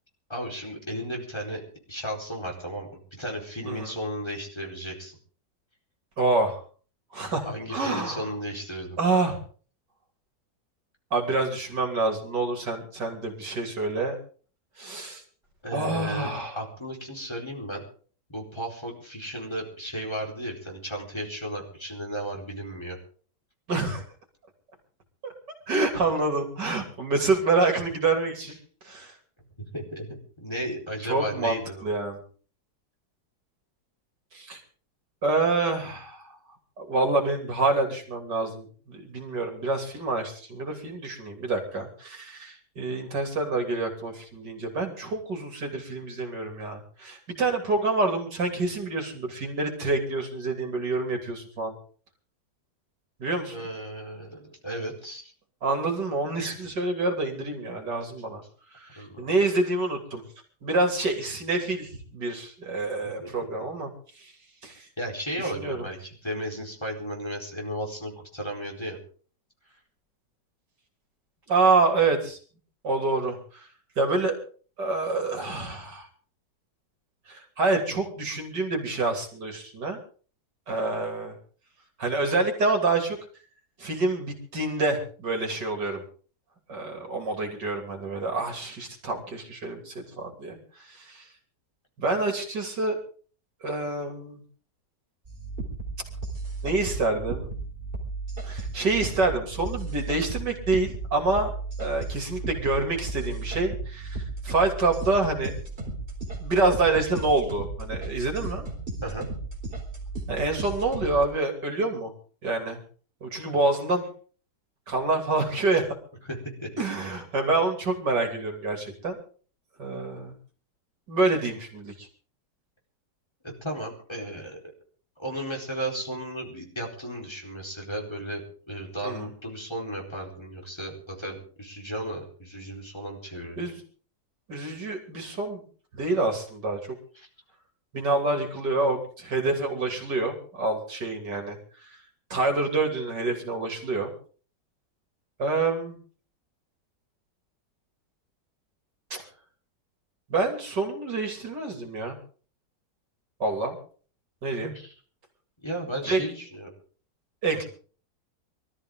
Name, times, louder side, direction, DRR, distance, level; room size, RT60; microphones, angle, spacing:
voice 1, 0.3-1.6 1.9-5.1 7.4-9.0 15.6-17.8 18.3-23.0 29.6-31.8 53.4-55.3 59.0-59.3 63.0-63.7 65.0-69.0 109.0-109.3 110.5-110.7 116.3-116.7 123.6-124.6 125.2-133.7 137.1-137.3 154.6-154.9 155.6-156.7 157.5-157.6, right 1 dB, 15° left, -1 dB, 4.4 m, -34 dB
voice 2, 6.2-6.6 7.1-8.3 9.0-9.4 11.1-14.2 14.8-15.2 15.7-16.6 23.7-24.0 25.2-25.3 25.7-28.6 28.8-29.1 31.1-32.2 34.3-34.6 35.2-36.3 36.8-51.7 53.2-53.7 55.6-58.4 58.7-60.2 60.6-63.9 64.2-64.3 64.6-64.9 65.4-65.8 71.5-72.4 72.8-73.7 74.0-74.4 74.8-76.1 77.3-80.0 80.7-81.4 82.0-83.2 83.8-86.0 86.7-91.3 92.0-93.0 93.6-94.4 96.6-97.6 98.4-101.5 101.8-105.5 106.4-108.6 110.3-112.1 112.4-112.8 113.2-114.1 114.9-115.9 116.8-119.2 119.8-120.3 121.1-122.1 129.0-129.3 133.6-133.8 134.5-135.6 135.9-137.0 137.9-142.0 142.3-144.1 145.4-146.0 149.1-149.2 150.3-152.2 153.4-153.8 154.4-154.7 156.1-156.2 157.4-157.6, right 3 dB, 75° right, 3 dB, 3.6 m, -27 dB
sound 1, 95.2-111.2, right 3 dB, 30° right, 4.3 m, -35 dB
23.5 x 14.0 x 3.8 m, 0.42 s
omnidirectional pair, 1.9 m